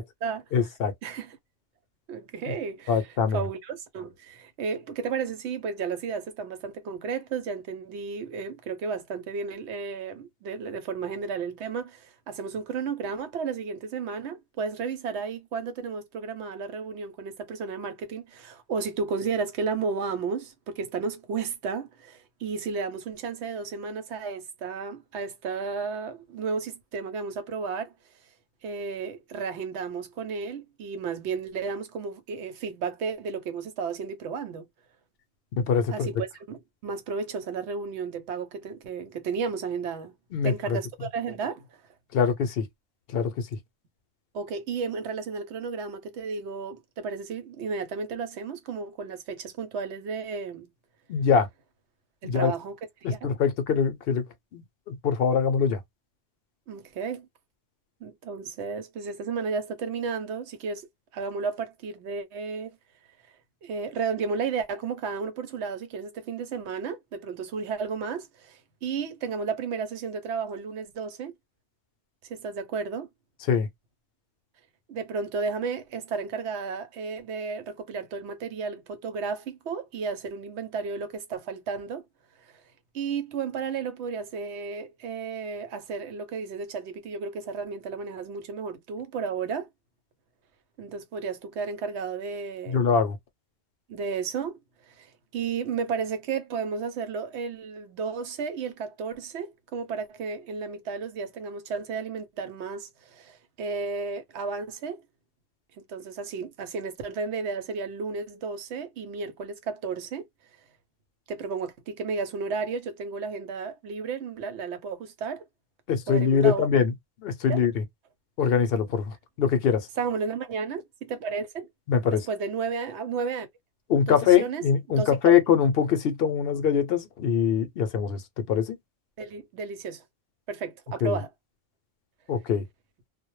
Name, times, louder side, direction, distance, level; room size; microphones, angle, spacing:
voice 1, 0.0-0.4 1.0-1.4 2.1-27.9 28.6-34.7 35.9-40.1 40.4-41.6 44.3-50.7 52.2-52.8 53.0-53.3 56.7-57.3 58.0-60.9 61.1-62.8 63.6-71.3 72.2-73.1 74.9-82.0 82.9-89.7 90.8-92.8 93.9-94.6 94.9-105.0 105.8-110.2 111.3-115.4 116.1-116.7 117.5-117.6 120.0-121.7 122.1-123.5 124.1-124.6 124.9-125.2 129.2-130.0 130.5-131.3, right 5 dB, 90° right, 0.9 m, -33 dB
voice 2, 0.5-0.9 2.9-3.5 35.5-36.1 40.3-40.8 42.1-42.7 43.1-43.5 51.1-51.5 52.2-52.5 53.0-54.2 54.5-55.8 73.5-73.7 92.7-93.2 115.9-116.9 117.2-117.7 118.4-119.9 121.9-122.2 123.9-128.8 131.0-131.2 132.3-132.6, left 7 dB, 65° left, 0.7 m, -23 dB
2.1 x 2.1 x 2.9 m
omnidirectional pair, 1.1 m